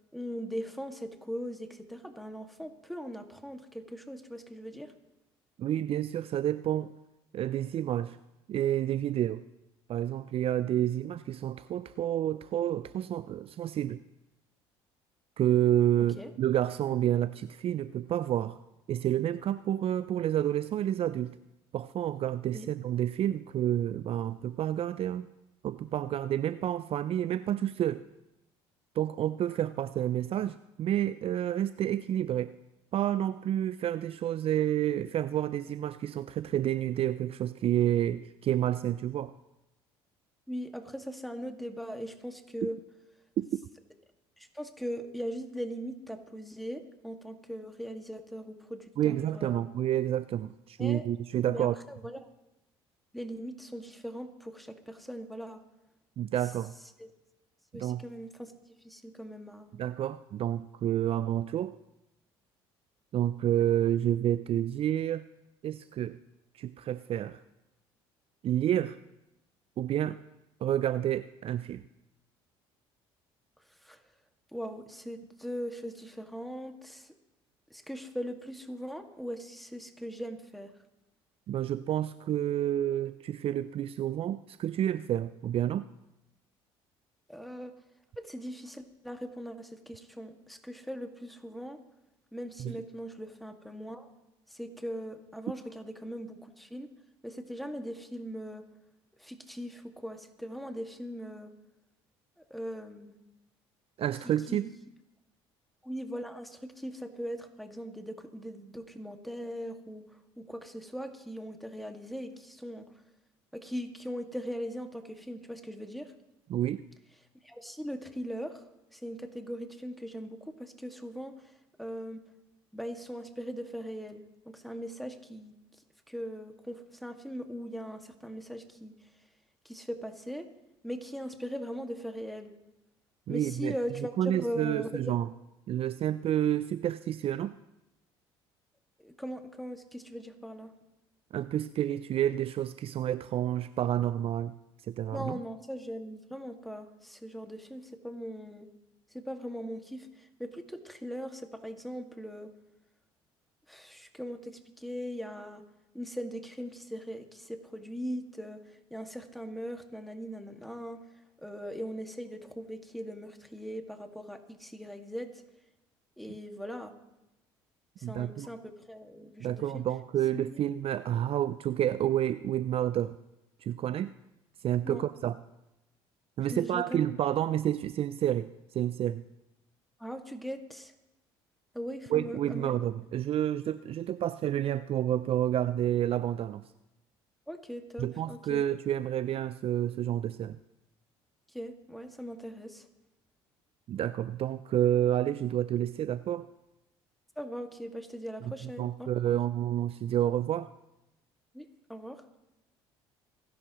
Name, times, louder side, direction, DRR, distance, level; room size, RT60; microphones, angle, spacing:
voice 1, 0.1-4.9 16.2-16.3 22.5-22.7 40.5-42.8 44.4-49.6 50.8-51.1 51.5-52.3 53.1-55.6 57.0-57.1 57.7-58.5 58.8-59.7 73.8-74.0 74.5-77.1 77.7-80.7 87.3-87.7 88.2-91.8 92.3-94.1 94.5-96.9 97.2-98.7 99.2-101.5 102.5-103.1 104.2-104.7 105.8-112.9 113.5-116.1 117.4-118.6 118.9-121.5 121.8-122.2 122.7-125.5 126.1-128.9 129.6-130.5 130.8-132.5 133.3-135.2 139.0-140.7 145.1-148.7 149.1-152.5 153.7-155.6 155.9-161.0 161.4-165.4 166.2-166.9 168.0-169.9 170.3-170.6 174.8-175.0 176.5-177.0 180.0-180.9 181.7-182.8 187.5-188.6 191.5-192.9 197.4-199.4 201.5-202.2, equal, ahead, 5 dB, 2.0 m, -40 dB
voice 2, 5.6-6.9 7.3-8.2 8.5-9.4 9.9-14.0 15.4-18.6 18.9-21.4 21.7-25.3 25.6-28.0 29.0-32.6 32.9-39.3 43.4-43.6 49.0-51.7 56.2-56.7 57.7-58.0 59.7-61.8 63.1-65.3 65.6-66.2 66.6-67.4 68.4-69.0 69.8-70.2 70.6-71.8 81.5-85.9 92.6-92.8 104.0-104.7 116.5-116.8 133.3-133.8 134.2-135.3 135.7-137.6 141.3-144.5 144.9-145.3 168.0-168.5 169.4-173.2 173.6-174.1 174.6-175.3 176.4-179.2 182.1-186.6 188.0-190.6 193.9-196.5 198.8-200.7, right 11 dB, 50° right, 15 dB, 0.4 m, -29 dB
27.5 x 11.0 x 3.1 m, 0.93 s
hypercardioid pair, 65°, 13 cm